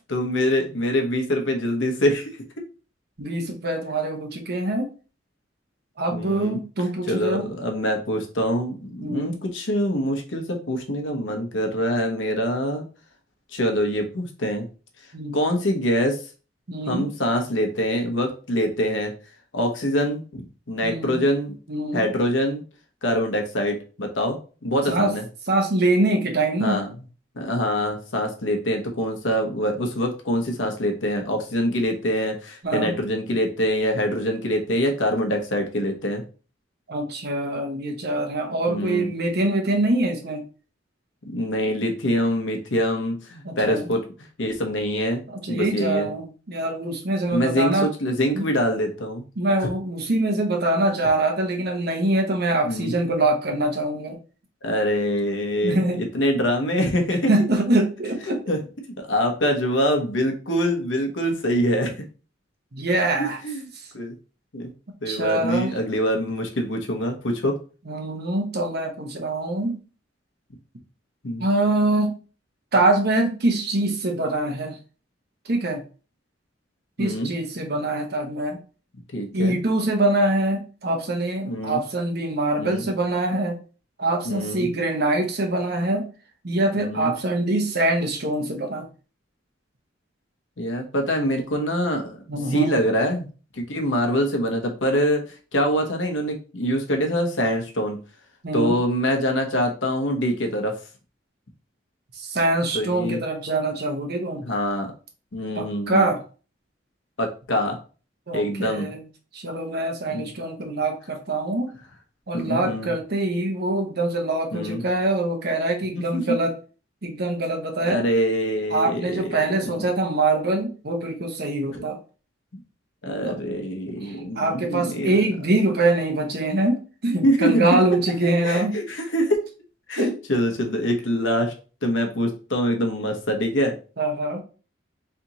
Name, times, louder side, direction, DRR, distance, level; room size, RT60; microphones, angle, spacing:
voice 1, 0.1-2.3 6.1-6.6 7.1-12.8 13.5-14.7 15.3-16.2 16.9-19.1 19.5-20.4 20.7-21.6 21.9-22.6 23.0-24.4 24.6-25.2 26.6-26.9 27.4-36.2 38.7-39.1 41.2-44.0 44.4-45.2 45.5-46.1 47.3-49.2 49.6-49.7 52.6-52.9 54.6-57.3 58.3-58.6 59.0-62.0 63.2-63.7 63.9-64.1 64.5-64.7 65.0-67.6 71.2-71.4 77.0-77.3 79.1-79.6 81.5-81.8 82.6-82.8 84.2-84.7 86.7-87.1 90.6-92.2 92.5-93.3 93.6-95.2 95.5-98.0 98.5-100.7 102.7-103.2 104.4-104.9 105.3-106.1 107.2-107.8 108.3-108.9 110.1-110.3 112.3-112.9 114.5-114.8 115.9-116.2 117.8-119.3 119.7-119.8 121.7-121.8 123.0-125.2 127.2-127.7 128.4-129.5 129.9-131.5 131.8-133.7, equal, 80° left, 3 dB, 0.9 m, -24 dB
voice 2, 3.2-4.9 6.0-7.5 9.0-9.4 15.1-15.4 16.7-17.1 20.8-21.3 21.7-22.1 24.9-25.1 25.5-26.8 32.6-32.9 36.9-40.4 43.4-43.9 45.3-47.9 48.3-48.5 49.4-54.2 55.6-56.0 57.3-58.4 62.7-63.4 65.1-65.7 67.8-69.8 71.4-72.1 72.7-74.8 75.4-75.8 77.0-78.6 79.3-83.6 84.0-86.1 86.4-88.9 92.3-92.8 98.4-98.8 102.1-104.5 105.5-106.2 108.3-109.0 109.3-111.7 112.3-116.5 117.0-118.0 118.7-122.0 123.2-123.4 124.0-128.8 130.0-130.1 134.0-134.4, right 2 dB, 60° right, 3 dB, 1.0 m, -24 dB
3.4 x 2.9 x 3.9 m, 0.36 s
head